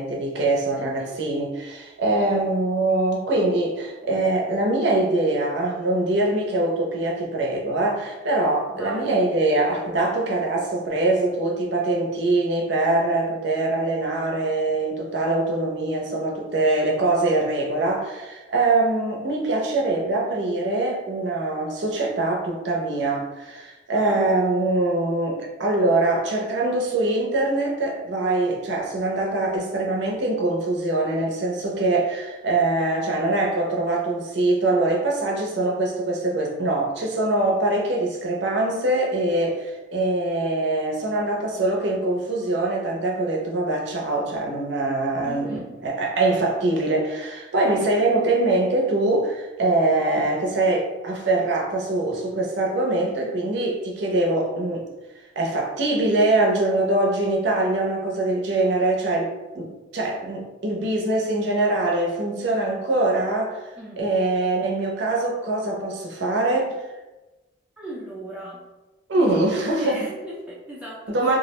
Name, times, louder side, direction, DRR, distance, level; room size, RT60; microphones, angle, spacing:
voice 1, 0.0-54.9 55.4-63.6 64.0-66.8 69.1-70.1 71.1-71.4, right 2 dB, 65° right, -1 dB, 0.5 m, -23 dB
voice 2, 0.8-1.2 8.7-9.2 23.9-24.3 45.3-45.8 63.7-64.1 67.8-68.6 69.2-71.2, right 1 dB, 5° right, -7 dB, 0.4 m, -38 dB
2.4 x 2.0 x 2.9 m, 1.1 s
head